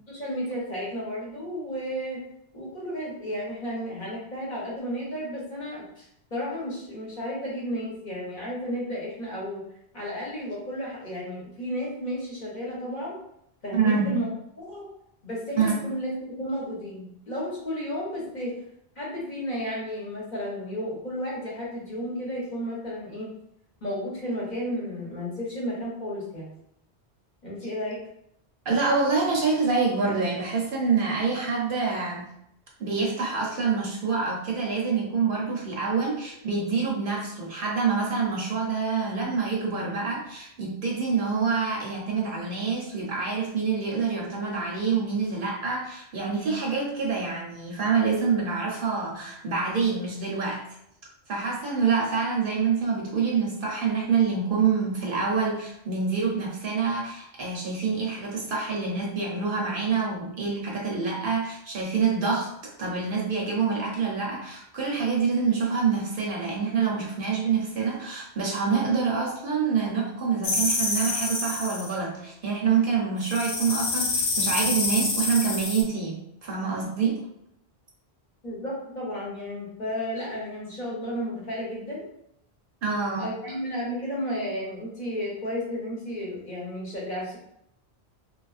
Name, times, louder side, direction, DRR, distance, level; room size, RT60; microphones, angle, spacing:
voice 1, 0.1-2.2 2.5-9.6 9.9-13.2 13.6-14.3 14.6-14.9 15.2-18.5 19.0-23.3 23.8-26.5 27.4-28.0 78.4-82.1 83.2-87.4, equal, 45° left, -5 dB, 1.0 m, -33 dB
voice 2, 13.7-14.2 15.6-15.8 28.7-32.3 32.8-50.6 51.3-62.5 62.8-77.2 82.8-83.3, right 5 dB, 60° right, -2 dB, 0.7 m, -26 dB
sound 1, 70.4-71.9 73.2-75.8, left 3 dB, 70° left, 0.7 m, -27 dB
3.0 x 2.3 x 2.4 m, 0.76 s
omnidirectional pair, 1.1 m